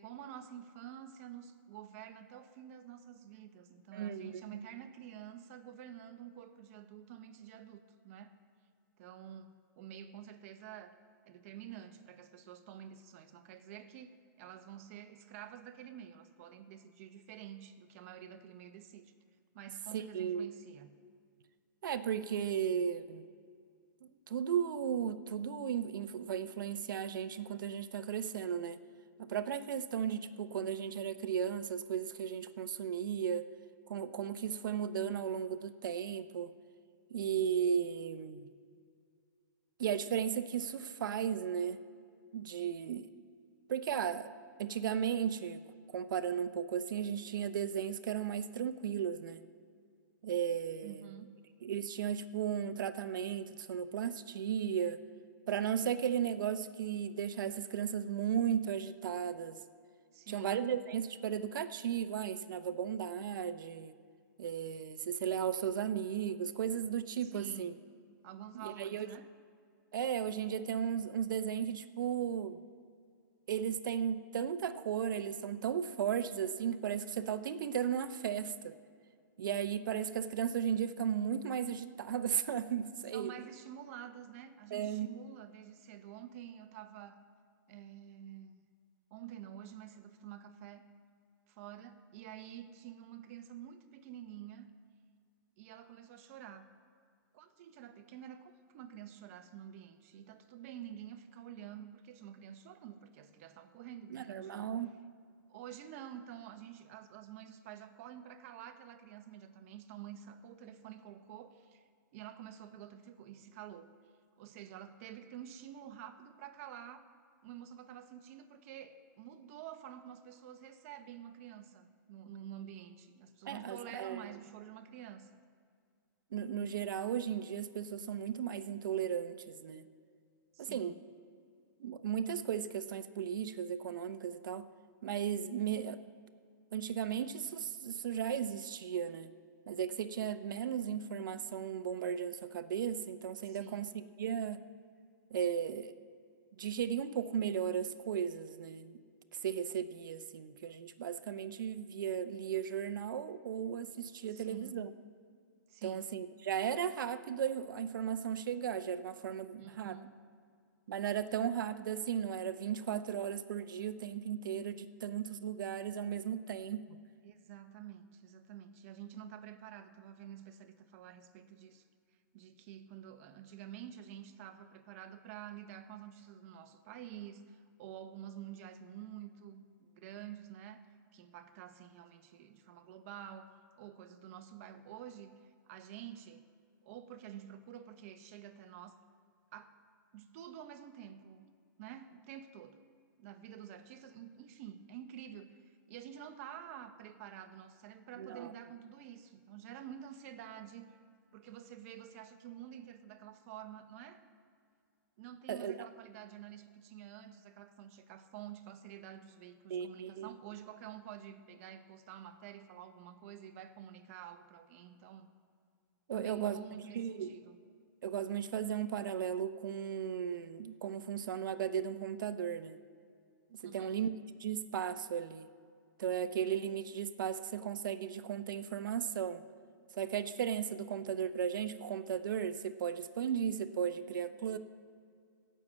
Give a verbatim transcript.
como a nossa infância nos governa até o fim das nossas vidas. Então, a gente é uma eterna criança governando um corpo de adulto, uma mente de adulto, né? Então, o meio com certeza é determinante para que as pessoas tomem decisões. Não quer dizer que elas vão ser escravas daquele meio, elas podem decidir diferente do que a maioria daquele meio decide, mas com certeza Sim. influencia. É, porque tudo, tudo in- influ- vai influenciar a gente enquanto a gente tá crescendo, né? A própria questão de, tipo, quando a gente era criança, as coisas que a gente consumia, como, como que isso foi mudando ao longo do tempo. E, e a diferença que isso faz, né? De. Porque, ah, antigamente, comparando um pouco assim, a gente tinha desenhos que eram mais tranquilos, né? Uhum. Eles tinham, tipo, um tratamento de sonoplastia, para não ser aquele negócio que deixasse as crianças muito agitadas. Tinham vários Sim, desenhos que, tipo, era educativo, ah, ensinava bondade, é, você ser leal aos seus amigos, coisas do tipo, assim. sim. Alguns E aí, valores, hoje, né? é, hoje em dia tem uns, uns desenhos que, tipo, eles têm tanta cor, eles são tão fortes, assim, que parece que você tá o tempo inteiro numa festa. E aí parece que as crianças hoje em dia ficam muito mais agitadas, sabe? Não São mais sei. estimuladas, né? A gente estimula desde cedo. Ontem eu tava. é, Ontem não, hoje mais cedo eu fui tomar café fora. E aí tinha uma criança muito pequenininha e ela começou a chorar. Quando a gente era pequena, era comum que uma criança chorasse no ambiente. E tá tudo bem, ninguém ia ficar olhando porque tinha uma criança chorando, porque as crianças estavam correndo, Não é brincando. normal. Hoje não, então a gente, as, as mães e os pais já correm para calar aquela criança imediatamente. Então a mãe sacou o telefone e colocou, e ela começou, pegou o telefone e ficou- e se calou. Ou seja, ela teve que ter um estímulo rápido para calar uma emoção que ela estava sentindo, porque mudou a forma como as pessoas recebem uma criança no, no, no ambiente. As pessoas É, não as- toleram mais o é, choro de uma criança. no, no geral, hoje em dia, as pessoas são muito mais intolerantes, né? Sim, Assim, mu- muitas coisas, questões políticas, econômicas e tal, mas me- antigamente isso, isso já existia, né? Mas é que você tinha menos informação bombardeando sua cabeça, então você ainda sim, conseguia digerir um pouco melhor as coisas, né? Que você recebia, assim, que a gente basicamente via, lia jornal ou assistia sim, televisão. Então, sim. assim, já era rápido a a informação chegar, já era uma forma rápida. Uhum. Mas não era tão rápida assim, não era vinte e quatro horas por dia, o tempo inteiro, de tantos lugares ao mesmo tempo. Exatamente, exatamente. E a gente não está preparado. Eu estava vendo um especialista falar a respeito disso, de que quando antigamente a gente estava preparado para lidar com as notícias do nosso país, ou algumas mundiais muito grandes, né, que impactassem realmente de forma global, ou coisas do nosso bairro. Hoje, a gente, ou porque a gente procura, ou porque chega até nós, a- de tudo ao mesmo tempo, né? O tempo todo. Da vida dos artistas, en- enfim, é incrível. E a gente não está preparado, o nosso cérebro, para poder lidar Não. com tudo isso. Então, gera muita ansiedade, porque você vê, você acha que o mundo inteiro está daquela forma, não é? Não tem mais aquela qualidade jornalística que tinha antes, aquela questão de checar a fonte, aquela seriedade dos veículos de comunicação. E Hoje, qualquer um pode pegar e postar uma matéria e falar alguma coisa e vai comunicar algo para alguém. Então, eu, também eu gosto mudou muito muito nesse de, sentido. eu gosto muito de fazer um paralelo com como funciona o H D de um computador, né? Você tem um Uhum. limite de espaço ali. Então, é aquele limite de espaço que você consegue de conter informação. Só que a diferença do computador pra gente, que o computador você pode expandir, você pode criar cluster,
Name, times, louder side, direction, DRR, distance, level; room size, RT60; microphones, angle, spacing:
voice 1, 0.0-8.3 9.0-11.0 11.3-14.1 14.4-19.1 19.5-20.9 50.8-51.4 60.1-60.6 67.2-67.7 68.2-69.3 83.1-87.2 87.7-88.6 89.1-90.9 91.5-94.7 95.6-96.7 97.3-104.7 105.5-113.9 114.4-117.1 117.4-125.4 130.5-131.0 143.4-143.9 154.3-154.8 155.7-156.1 159.6-160.1 167.2-171.8 172.3-180.9 181.1-183.5 183.8-186.4 186.8-189.0 189.5-189.7 190.1-191.5 191.8-192.8 193.2-200.9 201.3-204.2 205.2-215.3 216.1-217.6 223.6-224.0, right 10 dB, 45° right, 9 dB, 1.1 m, -49 dB
voice 2, 3.9-4.4 19.9-20.5 21.8-23.2 24.0-28.8 29.2-33.5 33.9-36.5 37.1-38.5 39.8-41.8 42.3-43.1 43.7-44.3 44.6-45.6 45.9-49.4 50.2-51.0 51.6-55.0 55.5-59.6 60.3-63.9 64.4-67.7 68.5-69.1 69.9-72.6 73.5-78.7 79.4-83.3 84.7-85.1 104.1-104.9 123.5-124.3 126.3-129.9 130.6-131.0 131.8-134.7 135.0-136.0 136.7-139.3 139.7-144.6 145.3-145.9 146.6-149.0 149.4-154.9 155.8-160.0 160.9-167.0 198.2-198.5 205.5-205.9 209.7-210.3 216.1-216.6 216.9-217.3 218.0-222.8 223.6-224.1 224.4-225.5 226.0-229.4 229.9-234.6, right 8 dB, 70° right, 11 dB, 0.9 m, -35 dB
16.5 x 6.7 x 7.5 m, 2.2 s
hypercardioid pair, 150°, 11 cm